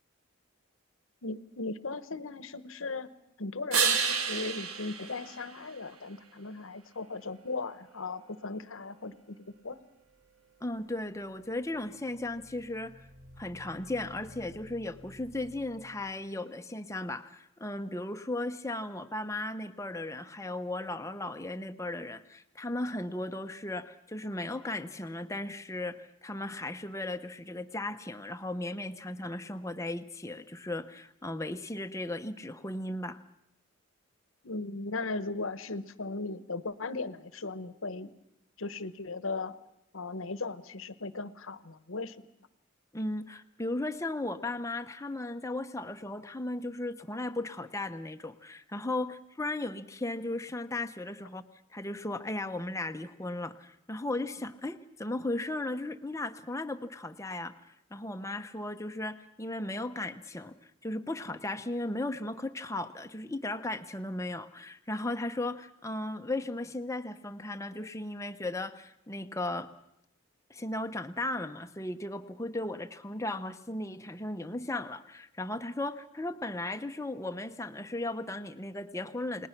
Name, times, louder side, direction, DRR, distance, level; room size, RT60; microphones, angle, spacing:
voice 1, 1.2-3.1 3.4-9.9 34.4-38.1 38.6-39.5 39.9-42.2, left 3 dB, 75° left, 14 dB, 1.1 m, -37 dB
sound 1, 3.7-6.3 12.0-16.0, right 5 dB, 90° right, 2.1 m, -34 dB
voice 2, 10.6-12.9 13.4-33.2 42.9-51.4 51.7-69.7 70.5-79.5, left 2 dB, 15° left, 8 dB, 0.8 m, -36 dB
29.5 x 19.5 x 6.0 m, 0.80 s
head